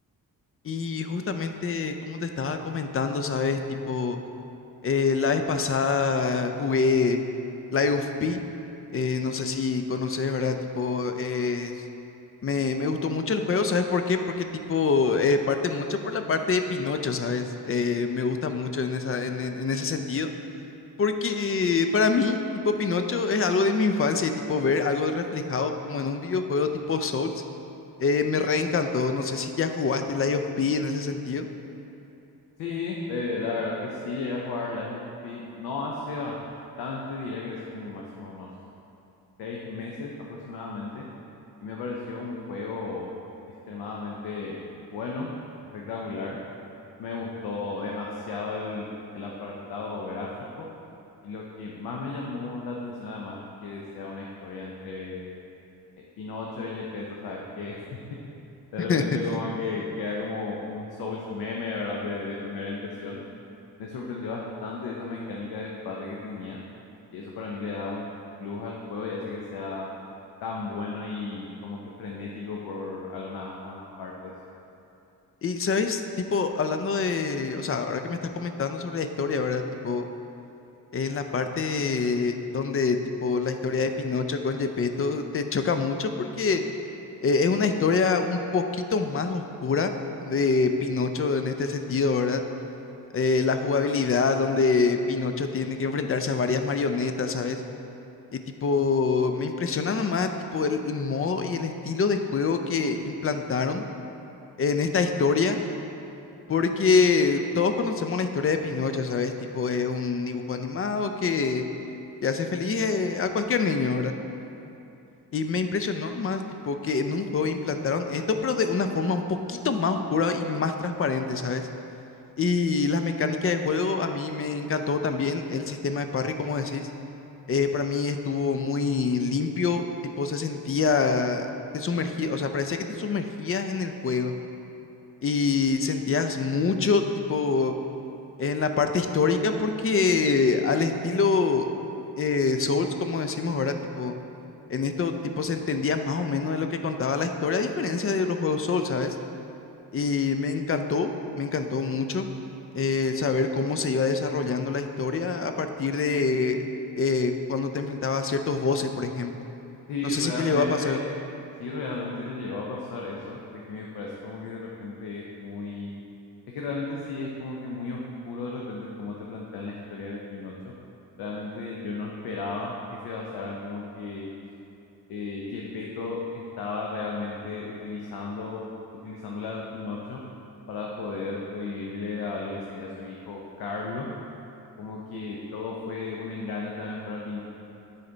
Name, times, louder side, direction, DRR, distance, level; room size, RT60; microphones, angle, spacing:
voice 1, 0.6-3.6 3.9-4.2 4.8-7.2 7.7-8.4 8.9-11.7 12.4-20.3 21.0-27.3 28.0-31.5 58.9-59.0 75.4-76.0 76.3-80.0 80.9-86.6 87.2-89.9 90.2-92.4 93.1-97.6 98.3-103.8 104.6-105.6 106.5-111.7 112.2-114.1 115.3-119.2 119.5-121.6 122.4-126.9 127.5-129.9 130.2-131.5 131.7-134.3 135.2-137.0 137.3-137.7 138.4-141.7 142.2-144.1 144.7-149.2 149.9-151.1 151.3-152.3 152.7-156.6 157.0-159.4 160.0-161.0, left 4 dB, 35° left, 7 dB, 0.5 m, -25 dB
voice 2, 32.6-36.4 36.8-38.5 39.4-41.0 41.6-43.1 43.7-44.5 44.9-45.3 45.7-46.4 47.0-48.9 49.1-50.3 50.6-50.7 51.2-55.3 56.0-58.0 58.7-63.2 63.8-66.6 67.1-68.1 68.4-69.9 70.4-74.3 159.9-161.0 161.6-165.9 166.5-168.0 168.3-170.7 171.2-172.7 173.0-174.3 175.1-178.6 179.0-180.2 180.7-184.1 184.8-187.4, left 3 dB, 85° left, -2 dB, 0.8 m, -34 dB
9.9 x 4.2 x 3.9 m, 2.8 s
cardioid pair, 80°, 37 cm